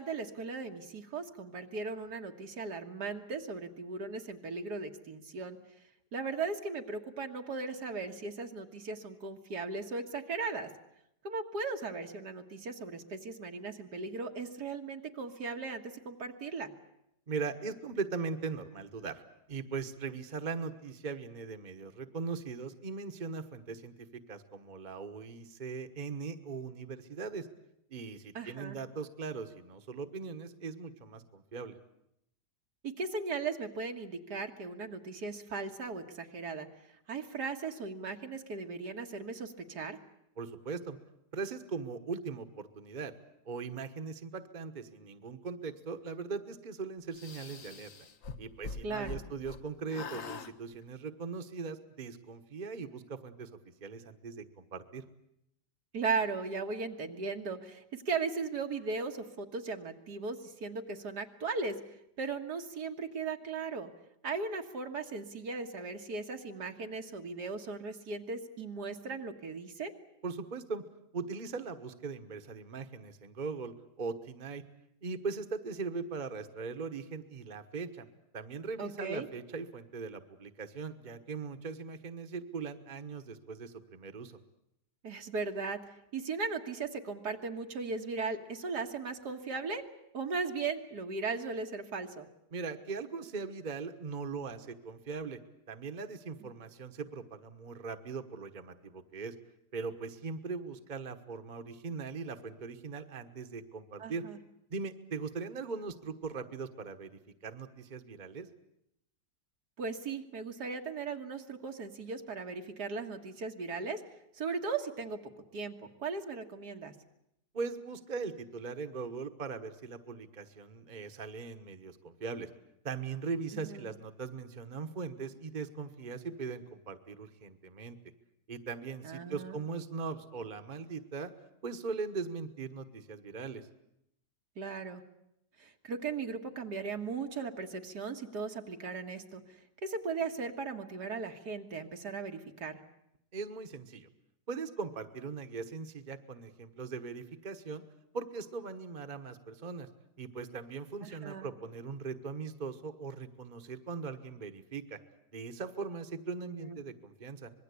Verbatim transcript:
de la escuela de mis hijos compartieron una noticia alarmante sobre tiburones en peligro de extinción. La verdad es que me preocupa no poder saber si esas noticias son confiables o exageradas. ¿Cómo puedo saber si una noticia sobre especies marinas en peligro es realmente confiable antes de compartirla? Mira, es completamente normal dudar. Y pues revisar la noticia viene de medios reconocidos y menciona fuentes científicas como la U I C N o universidades. Y si tienen Ajá. datos claros y no solo opiniones, es mucho más confiable. ¿Y qué señales me pueden indicar que una noticia es falsa o exagerada? ¿Hay frases o imágenes que deberían hacerme sospechar? Por supuesto, frases como última oportunidad o imágenes impactantes sin ningún contexto, la verdad es que suelen ser señales de alerta. Y pues si no hay Claro. estudios concretos o instituciones reconocidas, desconfía y busca fuentes oficiales antes de compartir. Claro, ya voy entendiendo. Es que a veces veo videos o fotos llamativos diciendo que son actuales, pero no siempre queda claro. ¿Hay una forma sencilla de saber si esas imágenes o videos son recientes y muestran lo que dicen? Por supuesto, utiliza la búsqueda inversa de imágenes en Google o Tonight y pues esta te sirve para rastrear el origen y la fecha. También Ok. revisa la fecha y fuente de la publicación, ya que muchas imágenes circulan años después de su primer uso. Es verdad. ¿Y si una noticia se comparte mucho y es viral, eso la hace más confiable? ¿O más bien, lo viral suele ser falso? Mira, que algo sea viral no lo hace confiable. También la desinformación se propaga muy rápido por lo llamativo que es, pero pues siempre busca la forma original y la fuente original antes de Ajá. compartir. Dime, ¿te gustarían algunos trucos rápidos para verificar noticias virales? Pues sí, me gustaría tener algunos trucos sencillos para verificar las noticias virales, sobre todo si tengo poco tiempo. ¿Cuáles me recomiendas? Pues busca el titular en Google para ver si la publicación eh, sale en medios confiables. También revisa si Ujú. las notas mencionan fuentes y desconfía si piden compartir urgentemente. Y también sitios Ah, como Snopes o La Maldita, pues suelen desmentir noticias virales. claro. Creo que en mi grupo cambiaría mucho la percepción si todos aplicaran esto. ¿Qué se puede hacer para motivar a la gente a empezar a verificar? Es muy sencillo. Puedes compartir una guía sencilla con ejemplos de verificación porque esto va a animar a más personas y pues también funciona Ajá. proponer un reto amistoso o reconocer cuando alguien verifica. De esa forma se crea un ambiente de confianza.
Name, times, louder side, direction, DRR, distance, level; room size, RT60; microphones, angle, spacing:
voice 1, 0.0-5.6 6.1-10.7 11.2-16.7 28.3-28.8 32.8-36.7 37.1-40.0 48.8-49.2 55.9-61.7 62.2-63.9 64.2-69.9 78.8-79.3 85.0-85.8 86.1-89.8 90.1-92.3 104.0-104.4 109.8-114.0 114.3-115.2 115.5-116.9 123.7-123.9 129.0-129.6 134.6-135.0 135.6-142.8 151.0-151.5 156.4-156.8, right 4 dB, 75° right, 4 dB, 2.2 m, -37 dB
voice 2, 17.3-19.2 19.5-27.5 27.9-31.8 40.4-41.0 41.3-43.1 43.4-47.9 48.4-53.5 53.8-55.0 70.2-70.8 71.1-74.6 75.0-78.1 78.3-84.3 92.5-95.4 95.7-99.3 99.7-104.2 104.7-108.5 117.5-122.5 122.8-128.0 128.5-131.3 131.6-133.7 143.3-144.1 144.5-147.8 148.1-149.9 150.2-155.0 155.3-157.5, right 4 dB, 30° right, 8 dB, 1.3 m, -40 dB
sound 1, 47.1-49.6 49.9-50.5, left 4 dB, 55° left, 1.5 m, -43 dB
25.5 x 21.0 x 8.4 m, 0.79 s
omnidirectional pair, 1.8 m